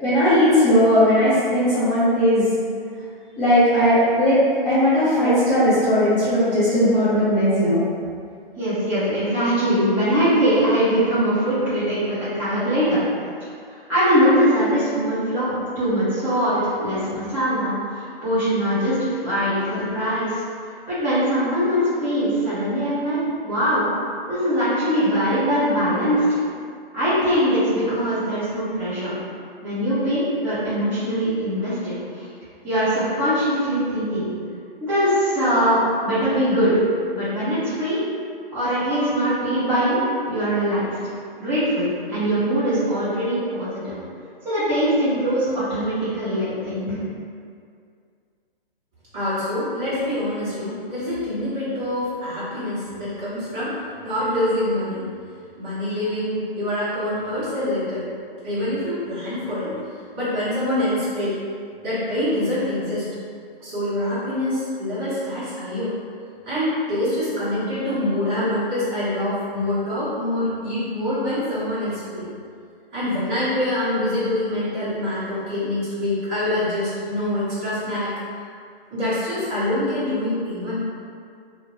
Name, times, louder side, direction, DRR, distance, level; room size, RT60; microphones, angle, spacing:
voice 1, 0.0-2.5 3.4-4.4 4.6-7.8, equal, 10° left, -16 dB, 0.4 m, -17 dB
voice 2, 8.6-13.0 13.7-20.3 20.9-23.8 24.3-26.2 26.9-29.1 29.6-32.2 32.6-34.2 34.8-36.7 37.1-38.0 38.5-40.9 41.4-43.9 44.4-47.0, equal, 5° right, -15 dB, 0.9 m, -22 dB
voice 3, 49.1-55.0 55.6-58.1 58.4-59.7 60.1-61.3 61.8-63.1 63.6-65.9 66.4-72.3 72.9-78.1 78.9-80.8, left 1 dB, 30° right, -13 dB, 1.4 m, -25 dB
2.7 x 2.2 x 3.0 m, 2.3 s
hypercardioid pair, 140°, 29 cm